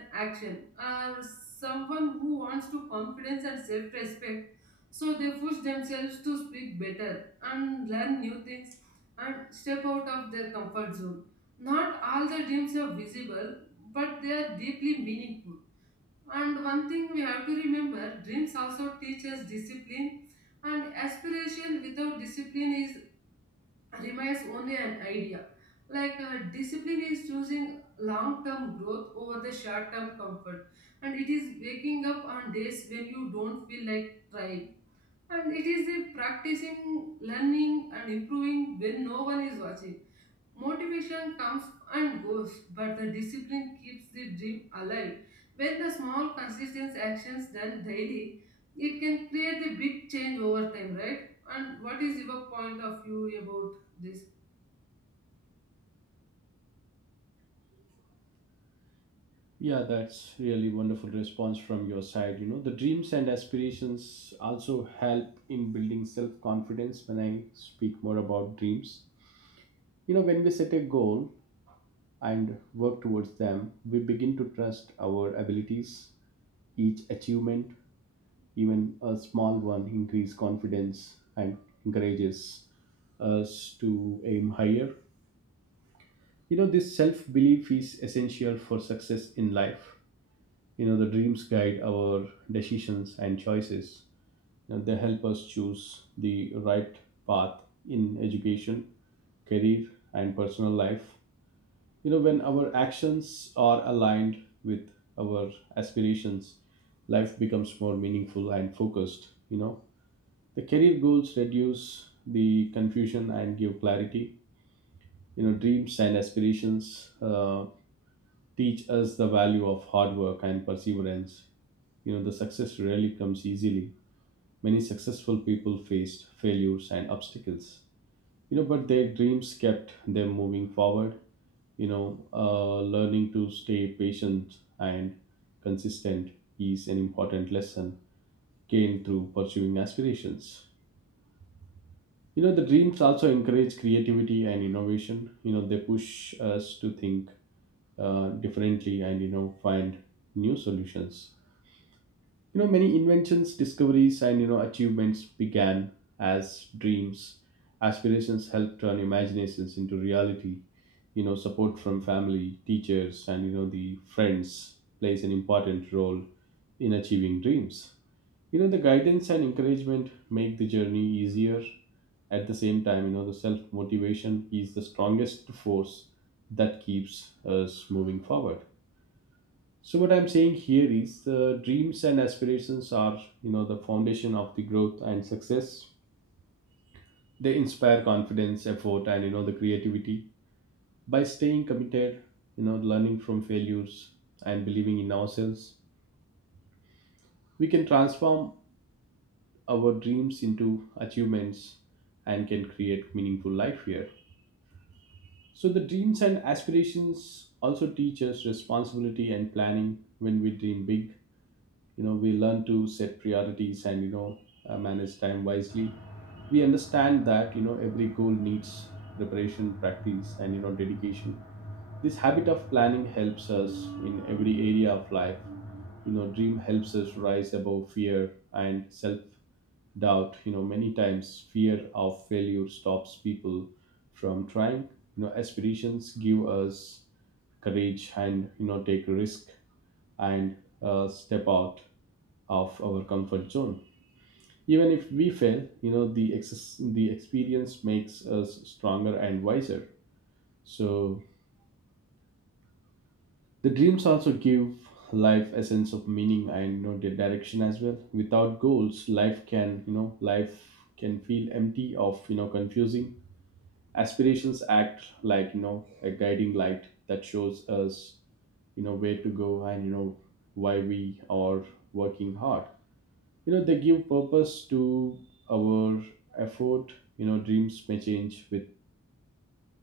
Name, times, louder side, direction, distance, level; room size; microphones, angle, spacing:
voice 1, 0.0-4.5 4.9-8.7 9.2-11.2 11.6-15.6 16.3-20.2 20.6-23.0 23.9-25.5 25.9-34.7 35.3-40.0 40.5-48.4 48.7-54.2, right 2 dB, 40° right, 0.9 m, -34 dB
voice 2, 59.6-69.0 70.1-71.3 72.2-76.1 76.8-77.7 78.6-81.6 81.8-82.6 83.2-84.9 86.5-89.9 90.8-94.0 94.7-96.9 97.3-97.5 97.8-98.8 99.5-101.1 102.0-104.4 104.6-104.8 105.2-106.5 107.1-109.2 109.5-109.8 110.6-114.3 115.4-117.7 118.6-121.4 122.1-123.9 124.6-127.8 128.5-131.2 131.8-134.5 134.8-135.1 135.6-136.3 136.6-137.9 138.7-140.6 142.4-147.3 148.0-150.0 150.4-151.3 152.5-155.9 156.2-157.3 157.8-160.6 161.2-164.7 165.0-166.3 166.8-167.9 168.5-171.7 172.3-176.0 176.5-178.6 179.8-185.9 187.4-190.2 191.1-192.2 192.6-194.1 194.4-195.7 197.6-198.5 199.7-201.7 202.3-204.1 205.6-209.9 210.2-211.1 212.0-214.3 214.6-215.9 216.5-218.9 219.2-221.4 222.0-229.2 230.0-233.7 234.2-234.9 235.2-237.0 237.6-239.4 240.2-240.6 240.8-241.7 242.5-243.8 244.7-249.9 250.7-251.2 253.6-263.1 263.9-266.8 267.1-268.1 268.8-270.1 270.6-272.6 273.5-275.2 275.5-276.8 277.2-278.6, right 5 dB, 65° right, 0.3 m, -28 dB
sound 1, 215.7-227.3, equal, 35° left, 1.2 m, -45 dB
3.6 x 3.1 x 3.2 m
head